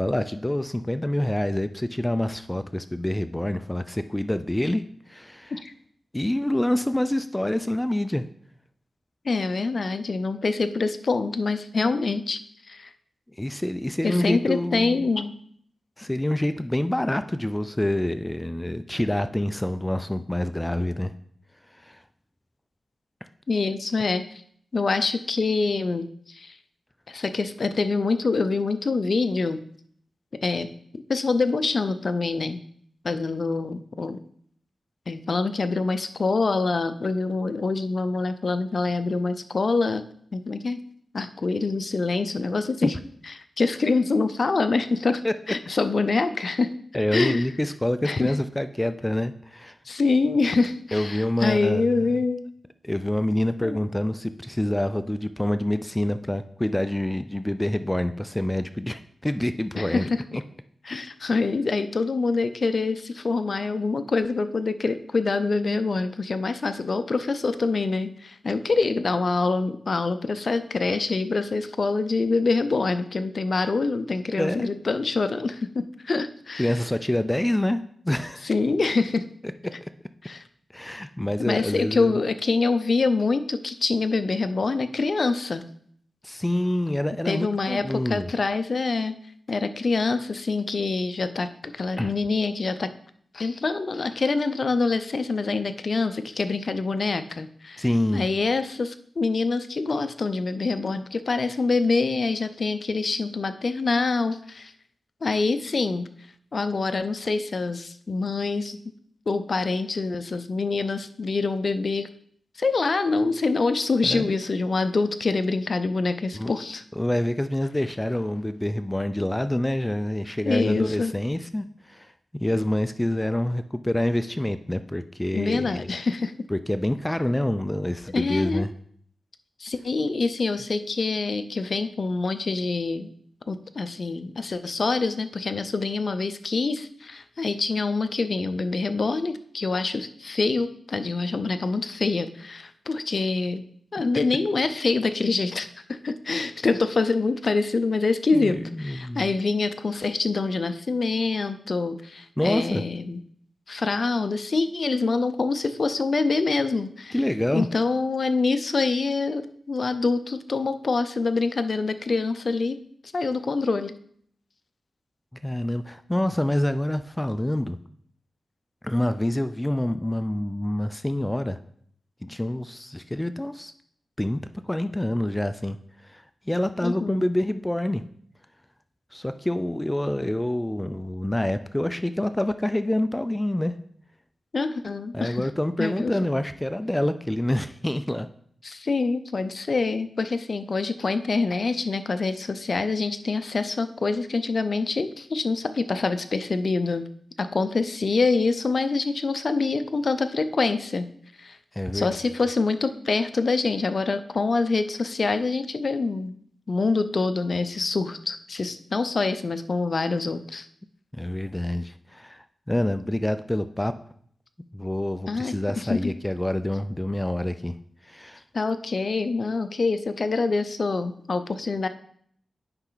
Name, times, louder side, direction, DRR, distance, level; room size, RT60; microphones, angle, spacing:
voice 1, 0.0-5.6 6.1-8.2 11.7-11.9 13.4-15.0 16.0-21.1 21.7-22.0 42.8-42.9 45.2-45.3 46.9-49.8 50.9-51.9 52.8-60.4 74.4-74.7 76.6-78.5 80.7-82.2 86.2-88.3 92.0-92.1 97.8-98.3 114.0-114.3 116.3-116.5 117.0-125.9 126.5-128.7 148.3-149.3 152.4-152.8 157.1-157.7 165.4-167.8 168.8-171.6 172.2-173.7 174.2-174.4 174.6-175.8 176.0-178.0 179.1-183.7 185.1-188.3 201.7-202.2 211.1-213.9 214.7-217.7 218.0-218.4, left 1 dB, 15° left, 11 dB, 0.4 m, -27 dB
voice 2, 9.2-12.4 12.7-12.9 14.0-15.3 23.5-24.2 24.7-26.5 27.1-29.6 30.4-30.7 31.1-32.6 33.0-34.2 35.1-40.0 40.3-40.8 41.1-42.9 43.6-45.2 45.5-46.7 47.1-47.5 48.0-48.3 49.9-52.5 53.6-53.8 59.8-60.2 60.9-76.8 78.4-79.2 79.7-79.8 80.2-80.4 81.4-85.6 87.3-89.2 89.5-92.9 93.3-97.8 98.1-104.7 105.2-106.1 106.5-108.8 109.3-112.1 112.6-116.8 120.5-121.1 125.3-126.3 128.1-128.7 129.6-133.1 133.5-143.6 143.9-153.2 153.7-157.1 157.5-162.8 163.1-163.9 176.8-177.3 184.5-185.5 185.8-186.1 188.6-197.1 197.4-201.1 201.4-201.6 201.9-206.3 206.7-210.6 215.3-216.1 218.5-221.9, left 3 dB, 60° left, 11 dB, 0.6 m, -25 dB
8.9 x 5.5 x 4.0 m, 0.63 s
cardioid pair, 55°, 0 cm